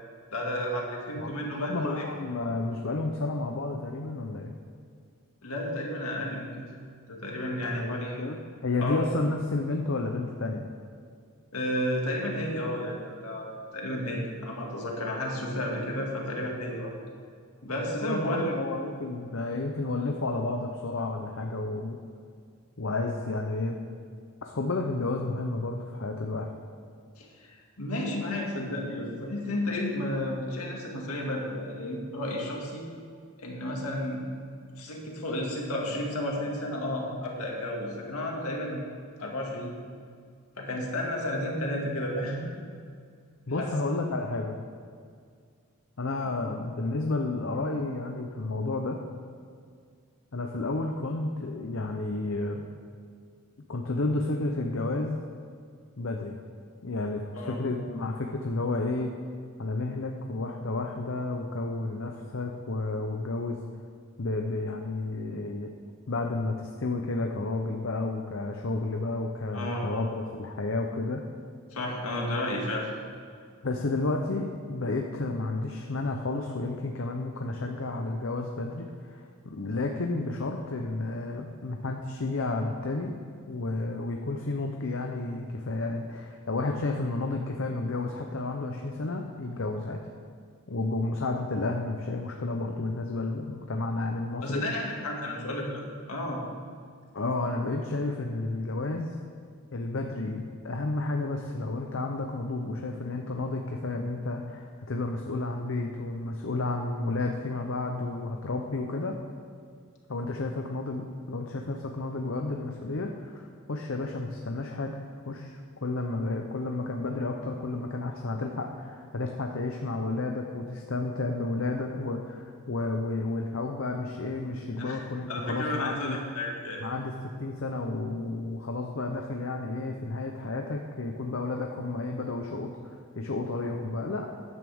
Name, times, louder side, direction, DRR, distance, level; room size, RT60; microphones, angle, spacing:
voice 1, 0.3-2.0 5.4-6.6 7.1-8.2 8.8-9.0 11.5-16.9 17.6-18.5 27.2-32.8 33.4-34.2 34.7-38.8 39.2-39.7 40.6-42.5 43.5-43.7 57.3-57.6 69.5-70.0 71.7-72.9 94.4-96.4 124.8-125.0 125.3-126.9, left 1 dB, 90° left, -1 dB, 2.1 m, -32 dB
voice 2, 1.6-4.5 7.6-10.6 18.0-22.0 22.8-23.8 24.4-26.5 43.5-44.6 46.0-49.0 50.3-52.7 53.7-55.2 56.0-56.3 56.8-59.1 59.6-63.6 64.2-65.7 66.1-71.2 73.6-83.1 83.5-90.0 90.7-94.6 97.1-99.2 99.7-109.1 110.1-115.0 115.3-126.2 126.8-134.4, left 2 dB, 60° left, 3 dB, 0.7 m, -31 dB
14.0 x 9.4 x 3.6 m, 2.1 s
head